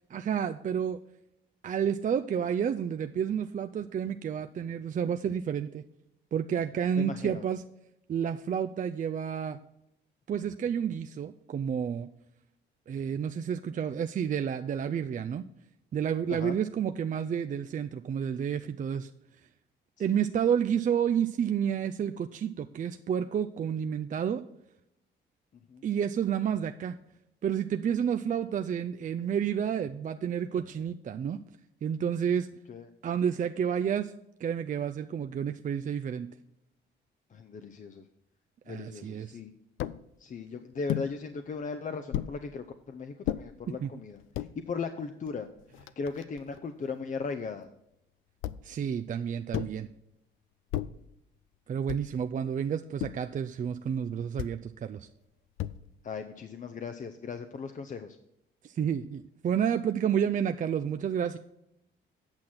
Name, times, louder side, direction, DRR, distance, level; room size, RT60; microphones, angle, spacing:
voice 1, 0.1-1.0 1.6-5.8 6.3-7.6 8.1-9.6 10.3-12.1 12.9-15.4 15.9-19.1 20.0-24.4 25.8-26.9 27.4-31.4 31.8-32.5 33.0-34.1 34.4-36.3 38.7-39.4 43.8-43.9 48.6-49.9 51.7-55.1 58.6-61.4, right 8 dB, 40° right, 8 dB, 0.4 m, -30 dB
voice 2, 7.0-7.4 16.3-16.6 20.1-20.2 25.7-25.8 32.7-32.9 37.3-38.0 38.7-39.5 40.2-45.5 46.0-47.7 56.0-58.2, left 5 dB, 40° left, 7 dB, 0.7 m, -37 dB
sound 1, 39.8-40.0 40.9-41.1 42.1-42.4 43.2-43.4 44.2-44.5 45.3-45.4 45.6-46.6 48.4-48.8 49.5-49.8 50.7-51.0 51.9-52.2 53.0-53.3 54.4-54.6 55.6-56.0, left 13 dB, 90° left, 0.4 m, -35 dB
8.8 x 6.1 x 5.7 m, 0.83 s
cardioid pair, 90°, 20 cm